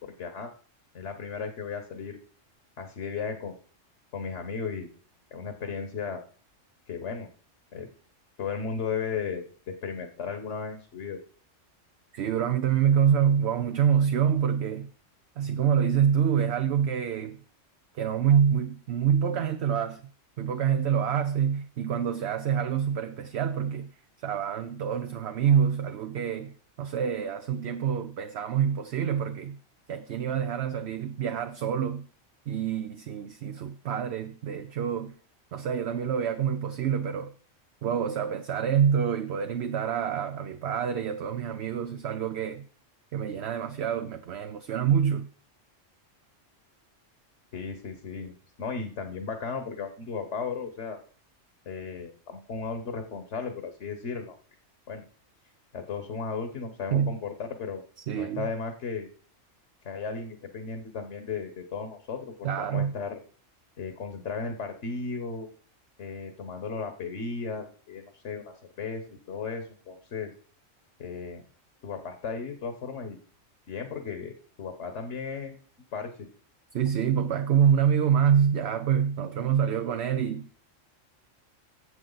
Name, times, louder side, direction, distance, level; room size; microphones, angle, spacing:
voice 1, 0.0-0.5 0.9-2.2 2.8-3.6 4.1-4.9 5.3-6.2 6.9-7.3 7.7-7.9 8.4-11.2 47.5-51.0 51.6-54.4 54.9-55.0 55.7-57.8 58.1-59.1 59.8-63.2 63.8-65.5 66.0-70.3 71.0-71.4 71.8-73.2 73.7-74.3 74.6-75.6 75.9-76.3, left 5 dB, 65° left, 1.5 m, -35 dB
voice 2, 12.1-14.9 15.4-17.4 17.9-20.0 20.4-23.9 24.2-29.6 29.9-32.1 32.5-35.1 35.5-37.4 37.8-42.6 43.1-45.3 56.9-57.2 58.1-58.5 62.4-62.9 76.7-80.5, right 8 dB, 60° right, 0.9 m, -26 dB
11.0 x 7.7 x 4.0 m
omnidirectional pair, 1.3 m